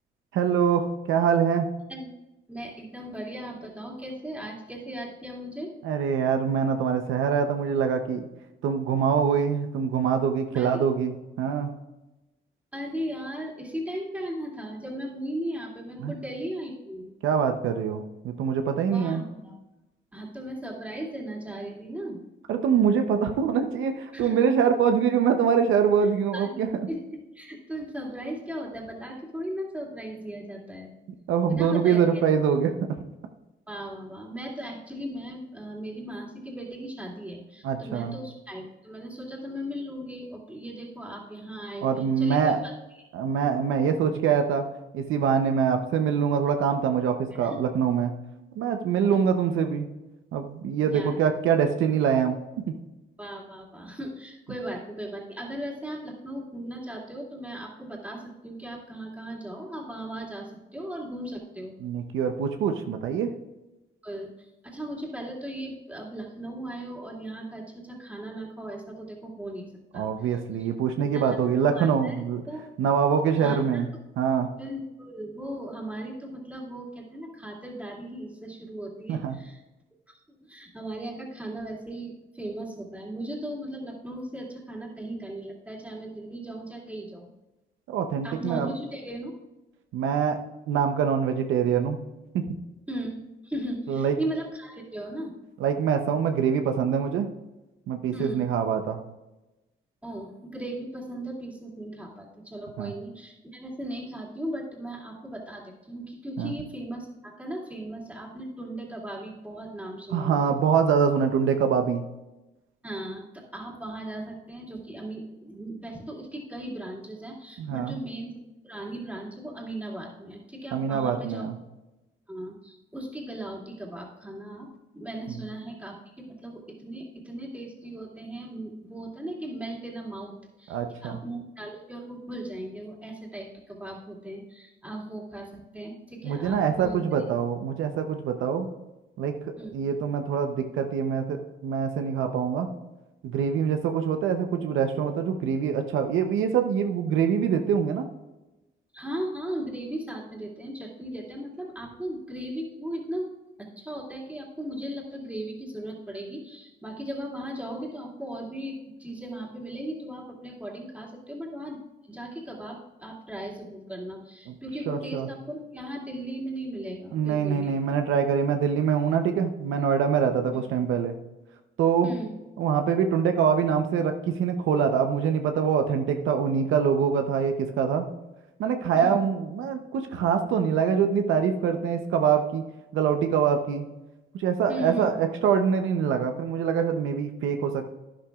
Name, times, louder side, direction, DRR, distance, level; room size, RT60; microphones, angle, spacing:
voice 1, 0.3-1.7 5.8-8.3 8.6-11.7 16.0-16.1 17.2-19.2 22.5-26.9 31.3-32.7 37.6-38.2 41.8-42.6 43.1-44.7 44.9-48.1 48.6-49.9 50.3-52.4 52.7-52.8 61.8-63.3 69.9-72.4 72.8-73.9 74.2-74.5 79.1-79.4 87.9-88.7 89.9-90.4 90.7-92.0 92.3-92.5 93.9-94.1 95.6-97.3 97.9-99.0 102.8-102.9 106.4-106.5 110.1-112.0 117.6-118.0 120.7-121.5 125.3-125.4 130.7-131.2 136.2-138.7 139.2-139.4 139.7-142.7 143.2-148.0 164.5-164.6 164.9-165.3 167.1-171.2 171.8-172.1 172.6-178.1 178.6-182.7 182.9-183.8 184.3-187.9, right 7 dB, 85° right, 6 dB, 0.7 m, -24 dB
voice 2, 2.5-5.7 10.5-10.9 12.7-17.1 18.8-19.5 20.1-22.2 24.1-24.3 26.3-26.5 26.9-27.0 27.3-30.9 31.4-32.2 33.7-42.7 43.0-43.1 47.4-47.6 50.8-51.2 53.2-61.8 64.0-70.7 71.1-72.6 73.1-73.8 74.6-79.6 80.5-87.3 88.2-89.3 92.9-95.3 98.1-98.4 100.0-110.5 112.8-121.5 122.3-124.7 124.9-130.3 130.6-137.3 139.6-139.8 148.9-153.3 153.6-167.7 170.5-170.6 172.0-172.3 178.9-179.2 184.7-185.1, right 1 dB, 5° right, -3 dB, 2.5 m, -37 dB
11.0 x 10.0 x 2.4 m, 1.0 s
cardioid pair, 90°, 20 cm